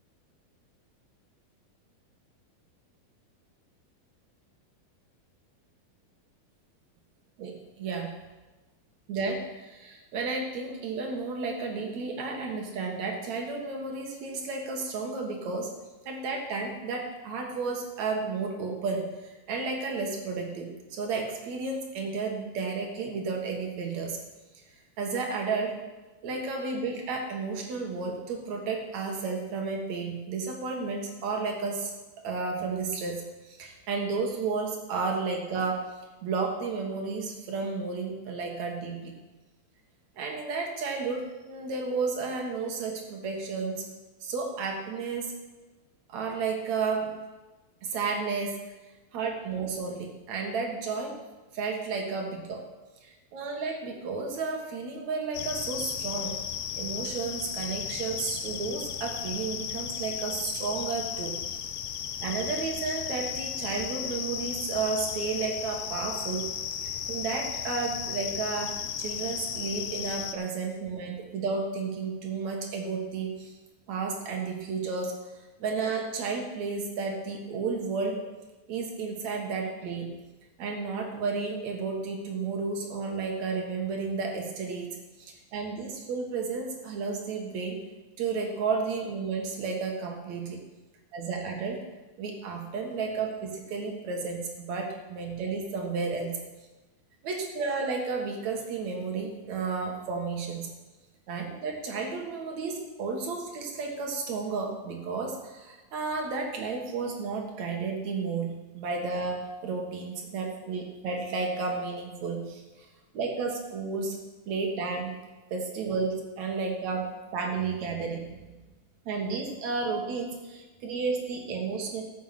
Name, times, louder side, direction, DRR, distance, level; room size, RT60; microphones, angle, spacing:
voice 1, 7.4-8.1 9.1-15.7 16.1-24.2 24.5-24.6 25.0-25.8 26.2-31.9 32.2-35.9 36.2-39.2 40.2-43.9 44.2-45.4 46.1-47.2 47.8-48.6 49.1-51.2 51.5-52.7 53.0-56.4 56.7-61.4 62.2-66.5 66.8-73.5 73.9-75.2 75.6-78.2 78.7-80.1 80.6-87.8 88.2-90.6 91.1-91.8 92.2-96.4 97.2-100.7 101.3-112.9 113.1-114.2 114.5-115.1 115.5-118.5 119.1-122.0, right 4 dB, 55° right, 2 dB, 2.6 m, -32 dB
Fraser Range Salt Lake Eve, 55.3-70.3, left 9 dB, 90° left, 1.5 m, -35 dB
14.0 x 7.5 x 5.9 m, 1.1 s
omnidirectional pair, 4.2 m